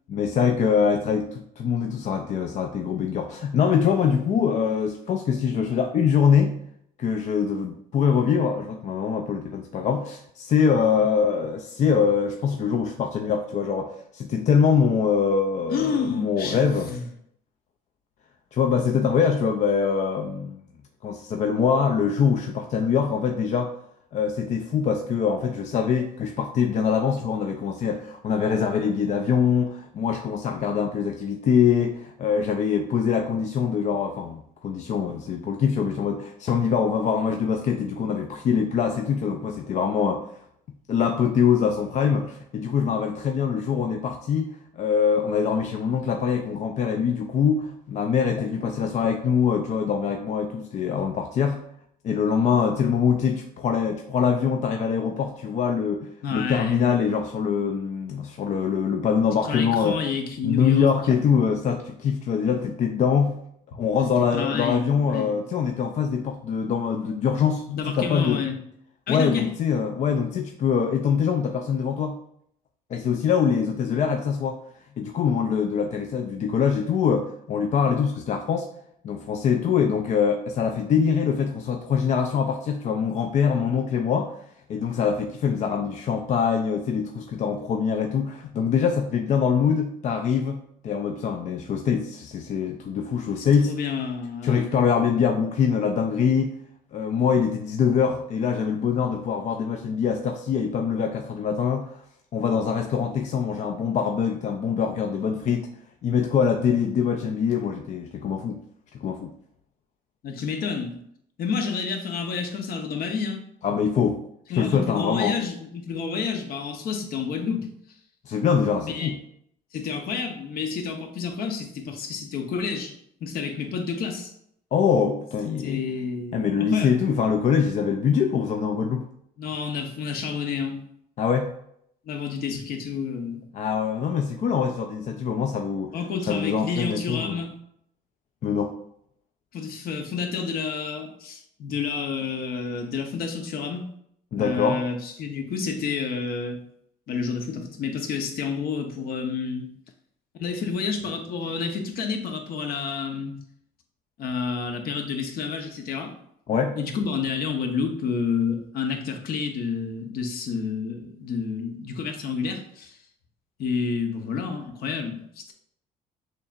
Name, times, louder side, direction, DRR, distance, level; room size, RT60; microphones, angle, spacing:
voice 1, 0.1-6.6 7.0-16.9 18.5-20.6 21.0-23.7 24.1-40.3 40.9-51.6 52.0-60.0 60.4-63.4 63.8-68.4 69.1-72.2 72.9-74.6 75.0-78.7 79.0-84.3 84.7-93.8 94.4-96.6 96.9-102.0 102.3-105.7 106.0-108.6 108.9-109.3 113.6-114.2 114.5-115.4 118.3-119.2 124.7-125.8 126.3-129.1 131.2-131.5 133.5-136.0 136.3-137.4 138.4-138.8 144.3-144.8 156.5-156.8, left 7 dB, 45° left, 4 dB, 0.4 m, -24 dB
voice 2, 15.7-17.0 56.2-56.9 59.5-61.2 63.7-63.8 64.3-65.5 67.8-68.6 69.1-69.5 93.3-94.9 110.2-111.0 111.4-113.4 114.5-117.7 118.8-119.1 119.7-122.9 123.2-124.3 125.6-127.0 129.4-130.8 132.1-133.4 135.9-137.6 139.5-143.9 144.4-146.6 147.1-149.7 150.4-153.3 154.2-156.1 156.8-163.0 163.6-165.5, left 5 dB, 65° left, 4 dB, 0.8 m, -29 dB
6.5 x 2.9 x 2.4 m, 0.70 s
cardioid pair, 110°, 17 cm